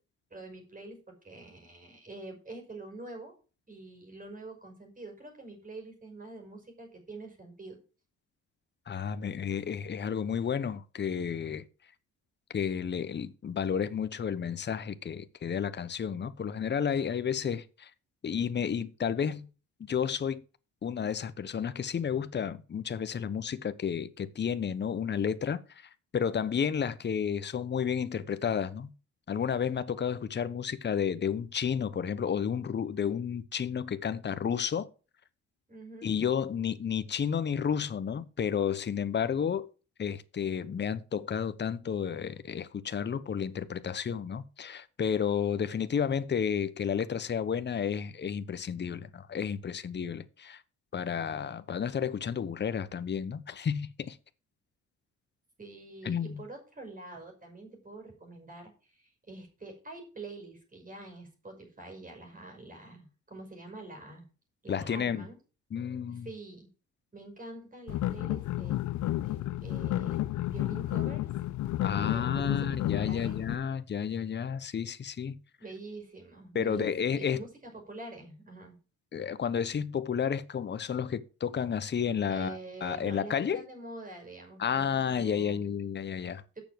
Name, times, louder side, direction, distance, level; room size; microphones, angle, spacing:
voice 1, 0.3-3.3 3.7-7.8 35.7-36.2 55.6-64.3 64.6-65.4 66.1-66.7 67.1-68.8 69.2-71.3 72.1-73.4 75.6-78.8 82.3-85.8, right 2 dB, 25° right, 5.7 m, -46 dB
voice 2, 8.9-11.6 12.5-17.9 18.2-19.5 19.8-20.4 20.8-28.9 29.3-34.9 36.0-39.7 40.0-50.6 50.9-54.2 56.0-56.4 64.7-65.2 65.7-66.3 71.8-75.4 76.5-77.4 79.1-83.7 84.6-86.4, left 7 dB, 35° left, 1.0 m, -31 dB
sound 1, 67.9-73.5, left 14 dB, 70° left, 0.6 m, -31 dB
7.2 x 6.7 x 7.7 m
cardioid pair, 90°, 30 cm